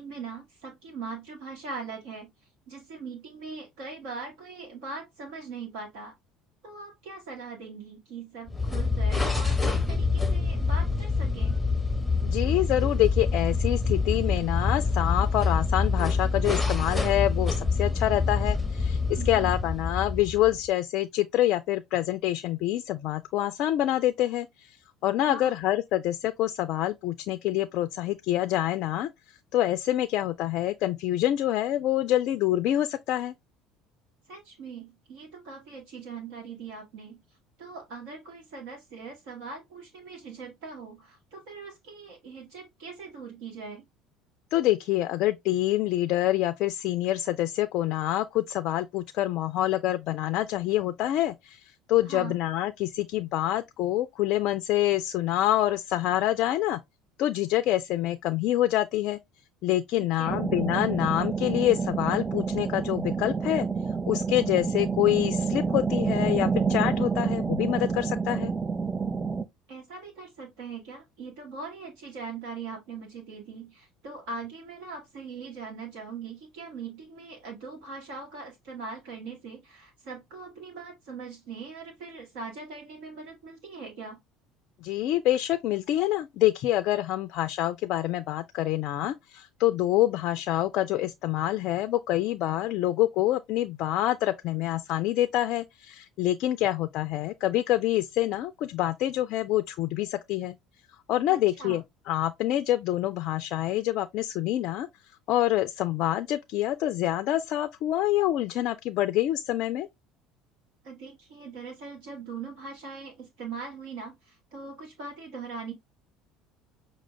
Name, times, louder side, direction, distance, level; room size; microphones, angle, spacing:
voice 1, 0.0-2.3 2.7-6.1 6.6-11.6 19.2-19.5 25.2-25.6 34.3-37.2 37.6-43.8 52.0-52.4 60.0-60.4 69.7-84.2 101.3-101.8 110.8-115.7, right 4 dB, 60° right, 1.0 m, -41 dB
sound 1, 8.5-20.7, left 4 dB, 10° left, 0.8 m, -26 dB
voice 2, 12.2-24.8 25.0-33.3 44.5-56.8 57.2-59.2 59.6-63.7 64.1-68.5 84.8-100.5 101.1-104.9 105.3-109.9, left 14 dB, 55° left, 0.3 m, -26 dB
sound 2, 60.3-69.5, right 5 dB, 20° right, 0.4 m, -28 dB
6.0 x 2.0 x 3.2 m
figure-of-eight pair, 60°, 0 cm